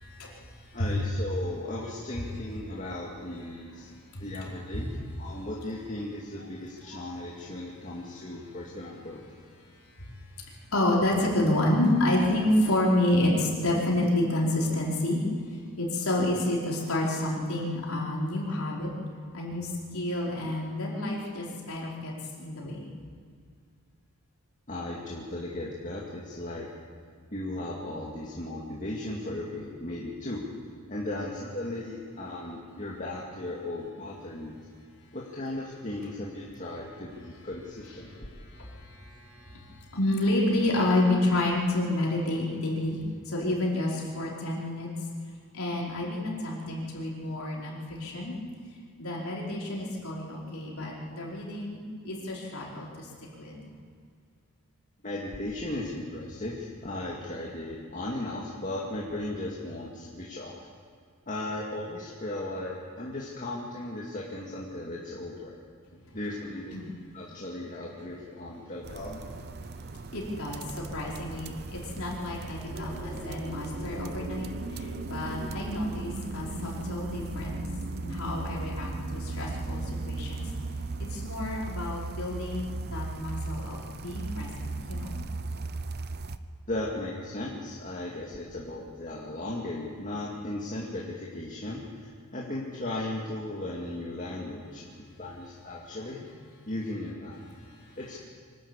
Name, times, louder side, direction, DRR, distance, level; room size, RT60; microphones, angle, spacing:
voice 1, 0.0-0.9 3.8-4.2 4.7-4.9 9.9-10.2 10.7-15.2 15.5-18.9 19.3-22.9 38.0-43.0 43.3-44.9 45.5-48.3 49.0-53.1 53.4-53.6 66.7-66.9 70.1-77.7 78.0-80.4 81.0-85.2 97.5-98.0, left 1 dB, 70° left, -4 dB, 4.9 m, -29 dB
voice 2, 0.7-3.9 4.2-9.3 24.7-26.7 27.3-30.4 30.9-34.5 35.1-38.3 55.0-60.7 61.3-65.6 66.1-66.8 67.1-69.3 86.7-96.2 96.7-97.4 98.0-98.2, left 1 dB, 35° left, -4 dB, 2.3 m, -36 dB
sound 1, 68.8-86.4, right 3 dB, 45° right, 0.7 m, -37 dB
sound 2, 72.7-81.2, equal, 70° right, 3.9 m, -40 dB
25.0 x 12.5 x 8.5 m, 2.1 s
head